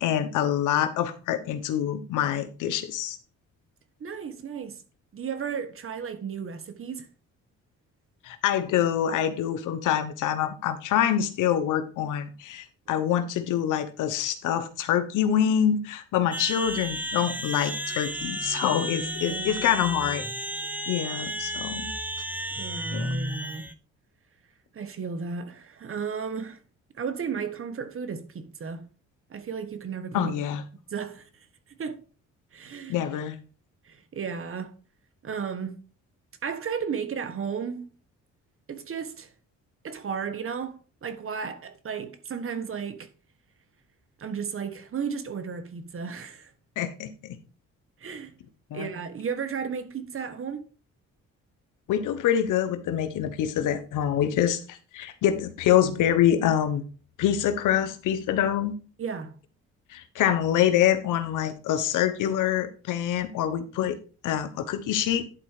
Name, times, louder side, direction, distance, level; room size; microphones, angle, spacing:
voice 1, 0.0-3.2 8.2-20.2 20.9-21.9 22.9-23.2 30.1-30.6 32.9-33.4 46.8-47.4 48.7-48.9 51.9-56.8 57.2-58.8 59.9-64.0 64.2-65.3, left 10 dB, 85° left, 1.2 m, -25 dB
voice 2, 4.0-4.8 5.1-7.1 19.3-19.7 22.6-23.7 24.7-26.6 27.0-28.9 29.3-30.3 30.9-31.3 31.8-32.0 32.5-33.0 33.8-34.7 35.2-35.8 36.4-37.9 38.7-39.3 39.8-43.1 44.2-46.5 48.0-48.3 48.7-50.6 59.0-59.3, right 6 dB, 45° right, 1.4 m, -34 dB
sound 1, 16.3-23.7, right 1 dB, 5° right, 0.7 m, -33 dB
11.0 x 4.4 x 4.9 m
cardioid pair, 90°, 30 cm